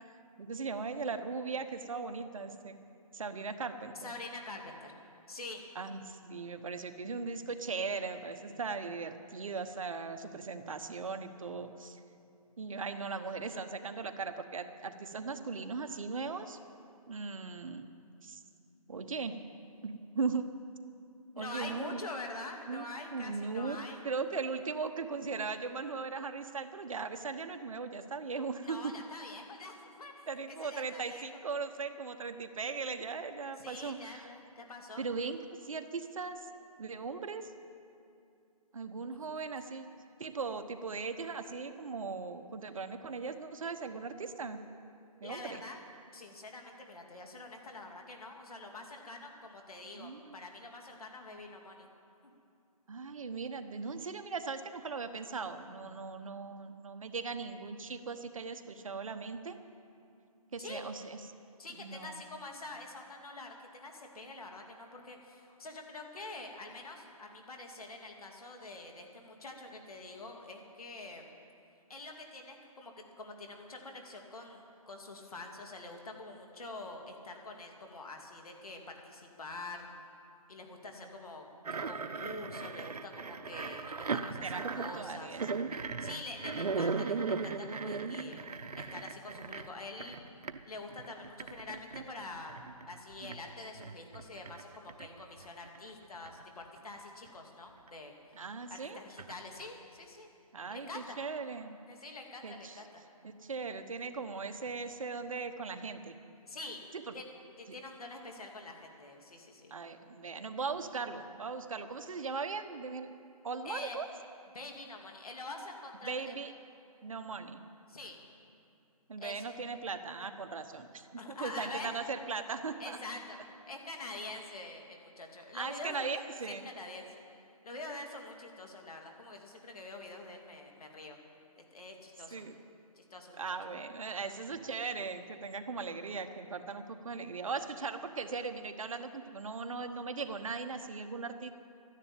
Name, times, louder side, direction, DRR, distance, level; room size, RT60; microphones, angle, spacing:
voice 1, 0.4-2.8 3.1-4.1 5.7-12.0 12.6-16.6 17.1-17.8 18.2-18.4 18.9-19.4 19.8-20.5 21.4-22.0 22.7-22.8 23.1-23.8 24.0-28.9 30.3-34.3 35.0-36.5 36.8-37.5 38.7-39.9 40.2-44.6 45.2-45.6 49.9-50.3 52.9-59.5 60.5-61.2 61.8-62.2 84.4-84.6 84.9-85.4 98.3-99.0 100.5-101.8 102.4-102.8 103.2-106.1 107.1-107.2 107.7-107.8 109.7-113.1 113.4-114.1 116.0-116.5 117.0-117.6 119.1-123.0 125.5-126.7 132.3-132.5 133.4-141.5, right 4 dB, 60° right, 8 dB, 1.1 m, -38 dB
voice 2, 4.0-4.9 5.3-5.6 21.3-24.0 28.6-31.3 33.6-35.0 45.2-45.8 46.1-51.9 52.2-52.3 60.6-60.8 61.6-71.3 71.9-79.9 80.5-81.5 81.7-85.4 86.0-88.5 88.8-90.3 90.7-92.6 92.9-98.1 98.7-100.3 100.7-101.2 101.9-103.0 106.5-106.8 107.1-107.3 107.6-109.7 113.6-114.0 114.5-116.4 117.9-118.2 119.2-119.5 121.2-121.9 122.8-123.4 123.7-126.2 126.5-127.1 127.6-131.2 131.6-132.5 133.0-133.6, left 2 dB, 70° left, 2 dB, 2.6 m, -46 dB
sound 1, 81.6-90.6 90.9-96.4 96.8-97.3 97.9-98.0 99.2-99.7, right 4 dB, 90° right, 0.8 m, -38 dB
13.0 x 10.5 x 8.8 m, 2.6 s
hypercardioid pair, 165°, 19 cm